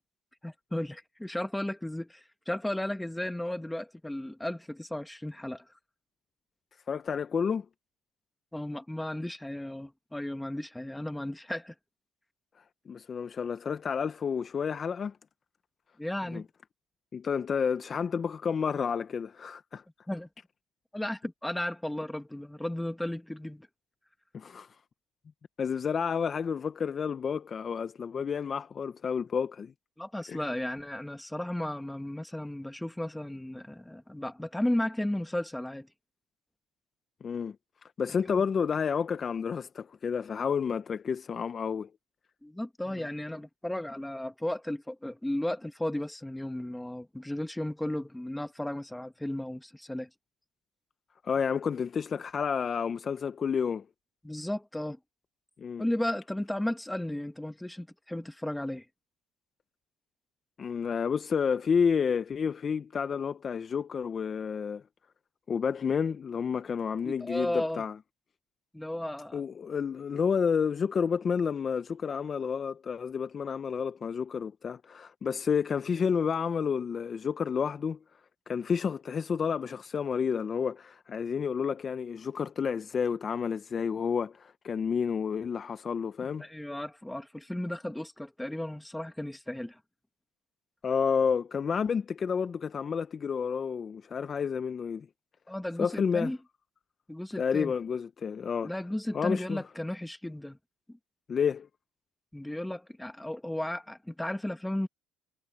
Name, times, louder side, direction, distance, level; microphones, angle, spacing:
voice 1, 0.4-5.6 8.5-11.7 16.0-16.5 20.1-20.3 20.9-23.7 30.0-35.9 42.4-50.1 54.2-55.0 55.8-58.8 67.0-67.8 68.7-69.4 86.4-89.8 95.5-96.4 97.1-97.7 98.6-100.6 100.9-101.0 102.3-104.9, left 1 dB, 5° left, 1.9 m, -34 dB
voice 2, 6.9-7.7 12.6-15.2 16.3-16.4 17.1-19.8 24.3-24.7 25.6-29.7 30.3-30.4 37.2-37.6 37.8-41.9 51.2-53.8 55.6-55.9 60.6-64.8 65.5-68.0 69.3-78.0 78.5-86.5 90.8-95.1 95.8-96.3 97.4-98.7 99.1-99.6 101.3-101.7, left 6 dB, 35° left, 0.7 m, -30 dB
cardioid pair, 120°, 0 cm